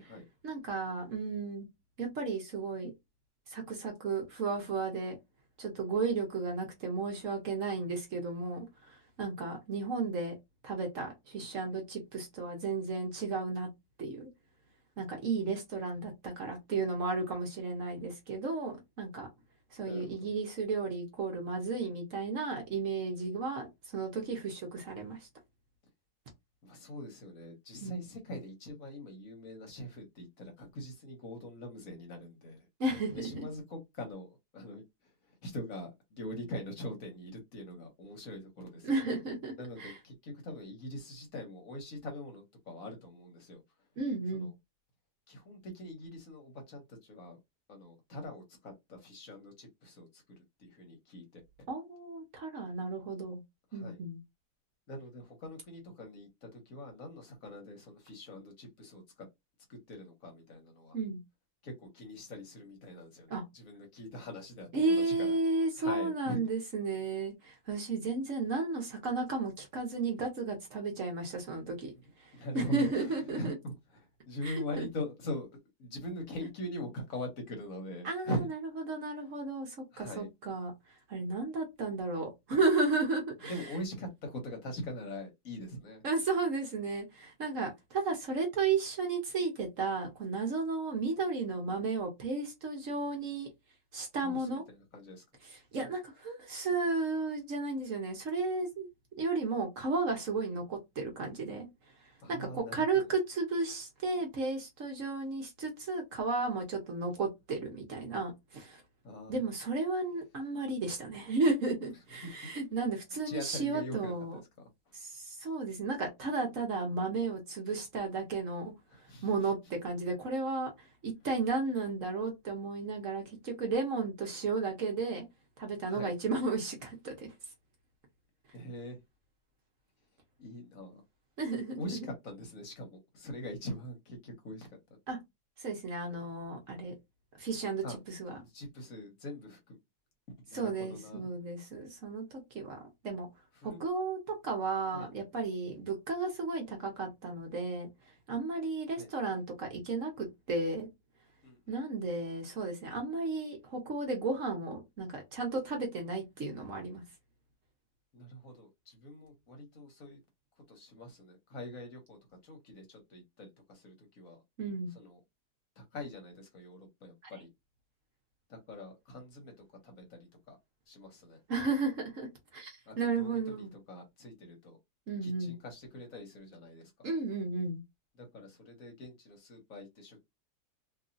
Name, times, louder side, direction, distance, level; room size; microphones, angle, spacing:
voice 1, 0.4-1.7 2.0-2.9 3.5-5.2 5.6-10.3 10.6-13.7 14.0-14.3 15.0-19.3 19.7-23.7 23.9-25.3 27.8-28.0 32.8-33.5 38.8-40.0 44.0-44.5 51.7-53.4 53.7-54.2 60.9-61.2 63.3-63.4 64.7-71.9 72.2-73.6 74.4-74.9 78.0-78.4 78.9-80.7 81.1-83.5 86.0-93.5 93.9-94.6 95.4-98.9 99.2-101.7 102.3-108.8 109.3-114.4 114.9-118.7 119.2-125.2 125.6-127.3 131.4-132.1 135.1-135.2 135.6-136.9 137.4-138.4 140.5-143.3 143.6-147.9 148.3-150.9 151.7-157.0 164.6-164.9 171.5-173.7 175.1-175.6 177.0-177.8, right 3 dB, 55° right, 1.1 m, -34 dB
voice 2, 11.4-11.8 19.8-20.3 26.6-32.7 33.1-34.8 35.4-38.9 39.6-43.6 44.3-44.5 45.3-47.4 47.7-51.3 53.7-54.0 54.9-59.3 59.7-61.0 61.6-65.4 65.8-66.4 72.3-75.5 75.8-78.5 79.9-80.3 83.4-86.0 94.2-95.2 102.2-103.1 109.0-109.5 112.2-112.3 113.2-114.1 119.1-119.3 125.8-126.1 128.5-129.0 130.4-131.0 131.8-134.8 137.8-138.0 138.4-139.8 140.3-141.3 143.5-143.8 144.9-145.1 149.0-149.1 151.4-151.8 158.1-160.2 160.7-164.4 164.9-165.2 165.8-167.5 168.5-169.5 169.8-170.6 170.9-171.4 172.9-174.8 175.2-176.9 178.2-180.2, left 1 dB, 55° left, 1.2 m, -43 dB
3.0 x 2.7 x 2.5 m
omnidirectional pair, 1.8 m